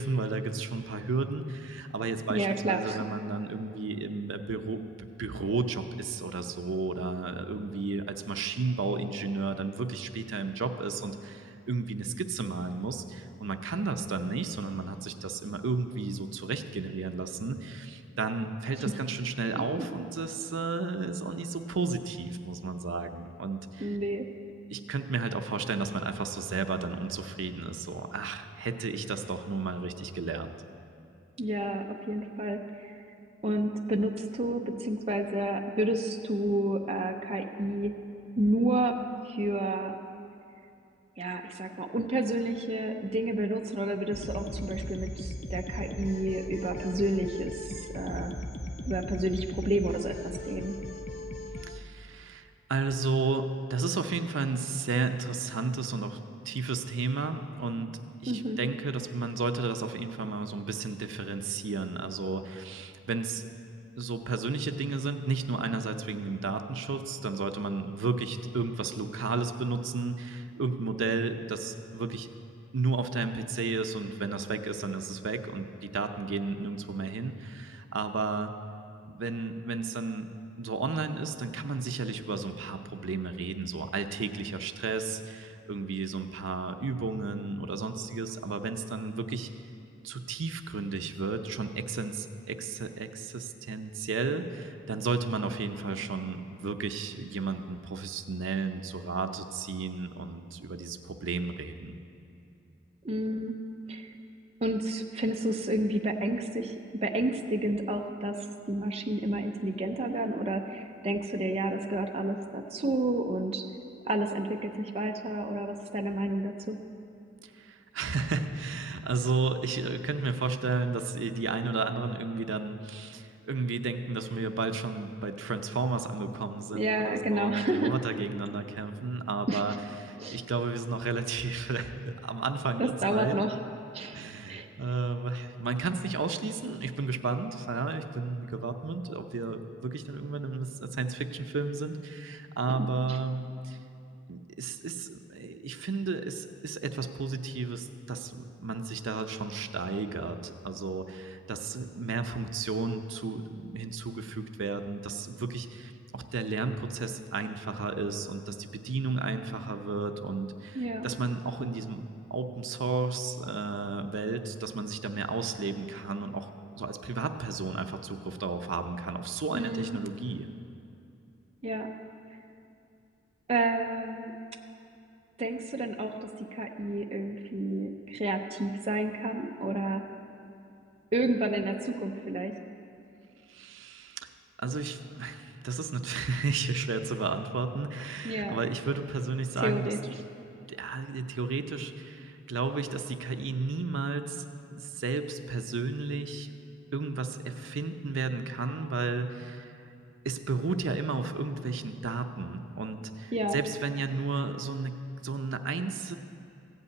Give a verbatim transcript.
weil da gibt's schon 'n paar Hürden. Aber jetzt Ja, klar. beispielsweise, wenn man dann irgendwie im, äh, Büro B Bürojob ist oder so oder irgendwie als Maschinenbauingenieur dann wirklich später im Job ist und irgendwie 'ne Skizze malen muss und man kann das dann nicht, sondern man hat sich das immer irgendwie so zurecht generieren lassen, dann fällt das ganz schön schnell auf und das, äh, ist auch nicht so positiv, muss man sagen. Und Ne. ich könnte mir halt auch vorstellen, dass man einfach so selber dann unzufrieden ist, so: „Ach, hätte ich das doch nur mal richtig gelernt.“ Ja, auf jeden Fall. Und benutzt du beziehungsweise würdest du, äh, K I nur für, ja, ich sage mal, unpersönliche Dinge benutzen oder würdest du auch zum Beispiel mit der K I über Persönliches äh, über persönliche Probleme oder so etwas reden? Also, das ist auf jeden Fall 'n sehr interessantes und auch tiefes Thema und ich Mhm. denke, dass man sollte das auf jeden Fall mal so 'n bisschen differenzieren. Also, wenn's so persönliche Dinge sind, nicht nur einerseits wegen dem Datenschutz, dann sollte man wirklich irgendwas Lokales benutzen, irgend 'n Modell, das wirklich nur auf deinem PC ist und wenn das weg ist, dann ist es weg und die Daten gehen nirgendswo mehr hin. Aber wenn wenn's dann so online ist, dann kann man sicherlich über so 'n paar Probleme reden, so alltäglicher Stress, irgendwie so 'n paar Übungen oder Sonstiges. Aber wenn's dann wirklich zu tiefgründig wird, schon exens exe existenziell, dann sollte man auf jeden Fall schon wirklich jemanden Professionellen zu Rate ziehen und über dieses Problem reden. Mhm. Und findest du's irgendwie beängstig beängstigend auch, dass die Maschinen immer intelligenter werden oder denkst du dir: „Ja, das gehört alles dazu und alles entwickelt sich weiter“, oder was ist deine Meinung dazu? Also, ich, äh, könnte mir vorstellen, dass, äh, die einen oder anderen irgendwie dann irgendwie denken, dass wir bald schon bei Transformers angekommen sind oder Ja, so genau. und die Roboter gegeneinander kämpfen, aber ich glaube, wir sind noch relativ am Anfang der Das dauert Zeit. noch. Ähm, man kann's nicht ausschließen. Ich bin gespannt. Ja, ich bin gewappnet, ob wir wirklich dann irgendwann im S Science-Fiction-Film sind. Aber es ist ich finde, es ist etwas Positives, dass man sich da schon steigert. Also, dass mehr Funktionen zu hinzugefügt werden, dass wirklich auch der Lernprozess einfacher ist und dass die Bedienung einfacher wird und Ja. dass man auch in diesem Open Source, äh, Welt dass man sich da mehr ausleben kann und auch so als Privatperson einfach Zugriff darauf haben kann, auf so eine Mhm. Technologie. Ja. Ähm, denkst du denn auch, dass die K I irgendwie kreativ sein kann oder irgendwann in der Zukunft vielleicht? Also, ich das ist natürlich schwer zu beantworten, Ja. aber ich würde persönlich sagen, dass Theoretisch. ja, theoretisch glaube ich, dass die K I niemals selbst persönlich irgendwas erfinden werden kann, weil es beruht ja immer auf irgendwelchen Daten und Ja. selbst wenn ja nur so 'ne so 'ne einzel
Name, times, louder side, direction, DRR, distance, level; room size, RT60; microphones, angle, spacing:
voice 1, 0.0-24.0 24.7-30.6 51.7-56.2 56.4-63.5 64.0-72.3 72.7-78.5 79.1-80.3 80.6-89.5 90.0-101.9 117.4-129.7 130.0-133.4 134.1-143.8 144.3-162.0 162.3-170.5 183.5-184.3 184.6-189.9 190.7-196.5 196.9-199.7 200.2-206.2, right 4 dB, 85° right, 8 dB, 0.6 m, -33 dB
voice 2, 2.3-3.1 18.8-18.9 19.7-19.8 23.8-24.3 31.4-32.9 33.4-37.9 38.4-38.9 39.2-39.9 41.2-48.3 48.8-50.8 58.3-58.6 103.0-103.5 103.9-104.1 104.6-106.7 107.0-108.4 108.7-113.7 114.0-116.8 126.7-127.9 129.5-129.6 130.2-130.4 132.8-133.6 133.9-134.2 134.5-134.7 142.8-143.2 160.7-161.1 169.5-170.0 171.6-171.9 173.5-174.3 175.4-180.0 181.1-182.6 188.2-188.6 189.6-190.0 203.3-203.6, right 1 dB, 30° right, 3 dB, 0.6 m, -30 dB
sound 1, 44.1-51.8, left 1 dB, 35° left, 0.5 m, -38 dB
15.0 x 5.5 x 8.3 m, 2.6 s
head